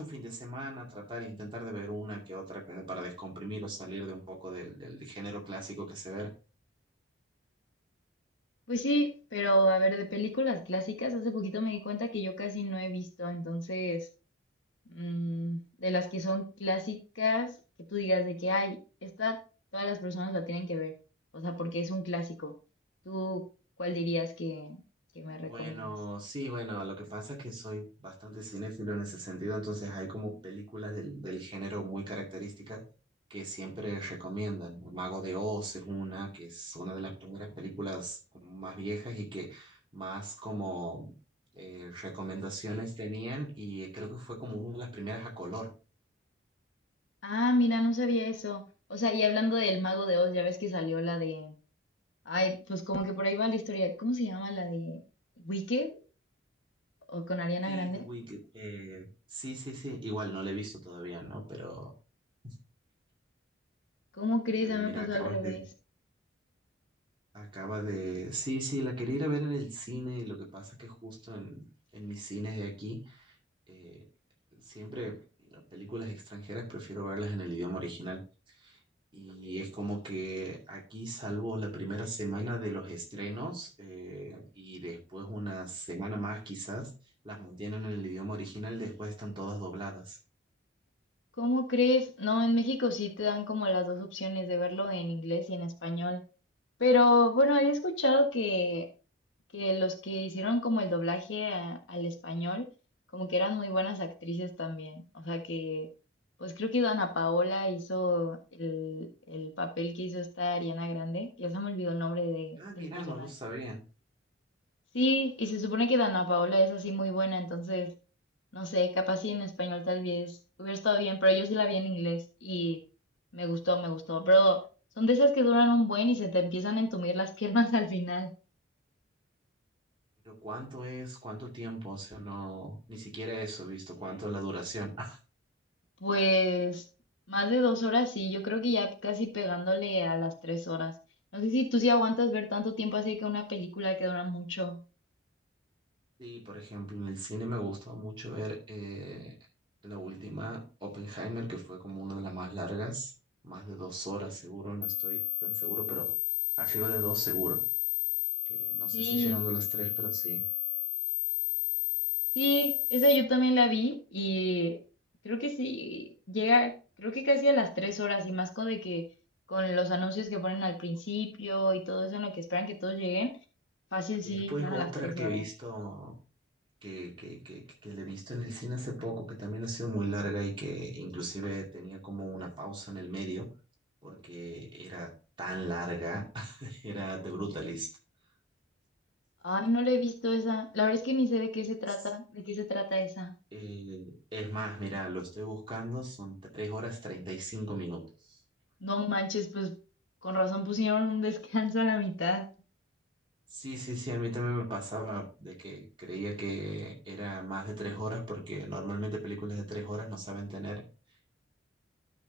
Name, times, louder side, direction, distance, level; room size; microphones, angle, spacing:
voice 1, 0.0-6.3 25.5-32.8 33.3-41.1 41.5-45.7 57.7-61.9 62.4-62.6 64.6-65.6 67.3-71.6 71.9-73.3 73.7-74.1 74.6-75.2 75.5-78.2 78.5-78.8 79.1-86.9 87.2-90.2 112.6-113.8 130.2-135.2 146.2-149.3 149.8-153.1 153.4-156.1 156.6-157.6 158.5-160.4 174.2-176.2 176.8-183.5 184.0-185.1 185.4-187.9 193.5-198.4 203.5-210.8, right 1 dB, 25° right, 2.3 m, -38 dB
voice 2, 8.7-14.0 14.9-17.5 17.9-19.4 19.7-20.9 21.3-22.5 23.0-23.4 23.8-24.8 25.1-26.0 47.2-48.6 48.9-51.5 52.3-55.0 55.4-56.0 57.1-58.1 64.2-65.6 91.4-96.2 96.8-98.9 99.5-102.7 103.1-105.9 106.4-113.3 114.9-117.9 118.5-122.8 123.3-124.6 125.0-128.3 136.0-136.8 137.3-140.9 141.3-144.8 158.9-159.4 162.3-164.8 165.2-166.7 167.0-169.1 169.5-173.3 173.9-175.4 189.4-193.3 198.8-199.7 200.2-202.5, left 1 dB, 90° left, 1.5 m, -29 dB
sound 1, 154.8-163.2, left 21 dB, 40° left, 0.4 m, -32 dB
12.5 x 6.1 x 2.7 m
head